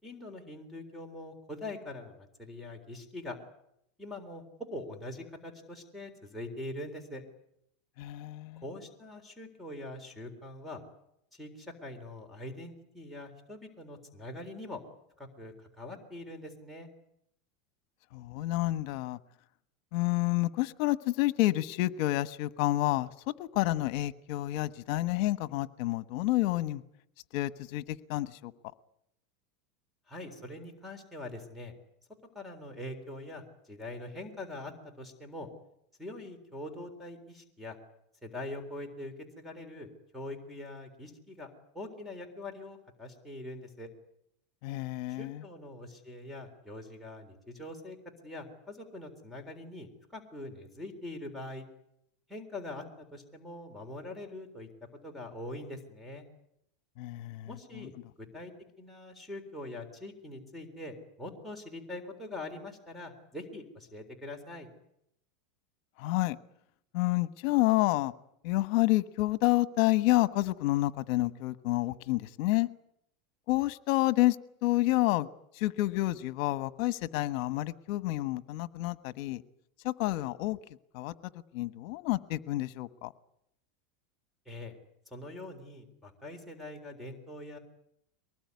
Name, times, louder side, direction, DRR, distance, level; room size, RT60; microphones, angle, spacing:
voice 1, 0.0-3.4 4.0-7.2 8.6-10.8 11.3-14.8 15.2-16.9 30.1-31.7 32.3-34.7 35.0-35.5 36.0-37.8 38.2-43.9 45.1-48.0 48.2-51.7 52.3-54.7 55.0-56.2 57.5-58.5 58.8-64.7 84.5-84.8 85.1-87.6, left 1 dB, ahead, 7 dB, 3.8 m, -43 dB
voice 2, 8.0-8.6 18.1-19.2 19.9-23.1 23.4-26.8 27.3-28.5 44.6-45.4 57.0-57.9 66.0-66.4 66.9-68.1 68.4-72.7 73.5-74.4 74.6-75.3 75.5-79.4 79.8-80.6 80.9-81.1 81.5-83.1, left 17 dB, 60° left, 15 dB, 1.2 m, -29 dB
23.5 x 19.5 x 9.6 m, 0.77 s
supercardioid pair, 130°, 0 cm